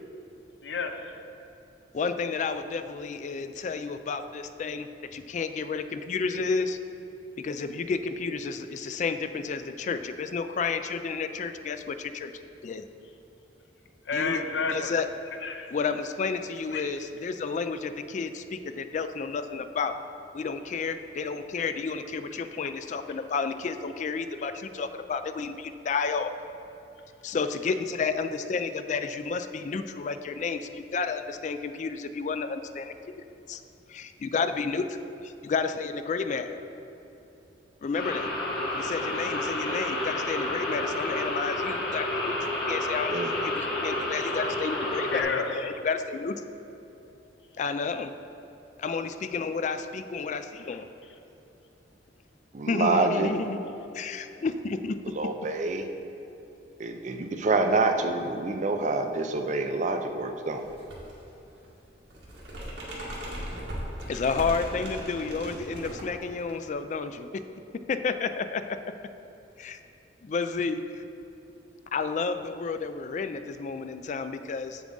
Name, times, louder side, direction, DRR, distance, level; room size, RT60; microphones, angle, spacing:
voice 1, 0.6-1.1 14.1-15.0 15.4-15.8 16.7-16.8 45.1-45.7, left 4 dB, 80° left, 5 dB, 0.6 m, -30 dB
voice 2, 1.9-6.8 7.4-12.3 12.6-12.9 14.1-14.4 14.7-15.1 15.7-20.0 20.3-26.3 27.2-33.6 33.9-35.0 35.2-36.6 37.8-38.3 38.7-42.4 42.7-43.1 43.4-46.3 47.6-48.1 48.8-50.9 52.7-53.6 53.9-54.9 64.1-67.3 67.9-68.8 69.6-69.8 70.2-71.0 71.9-74.8, left 5 dB, 40° left, 10 dB, 0.3 m, -31 dB
sound 1, 38.0-45.2, left 1 dB, 60° left, 1.4 m, -30 dB
voice 3, 52.5-53.3 55.1-55.9 56.8-60.6, right 3 dB, 40° right, 5 dB, 0.5 m, -27 dB
sound 2, 60.5-61.2 61.4-66.7, right 1 dB, 75° right, 1.7 m, -38 dB
7.4 x 7.0 x 3.8 m, 2.9 s
head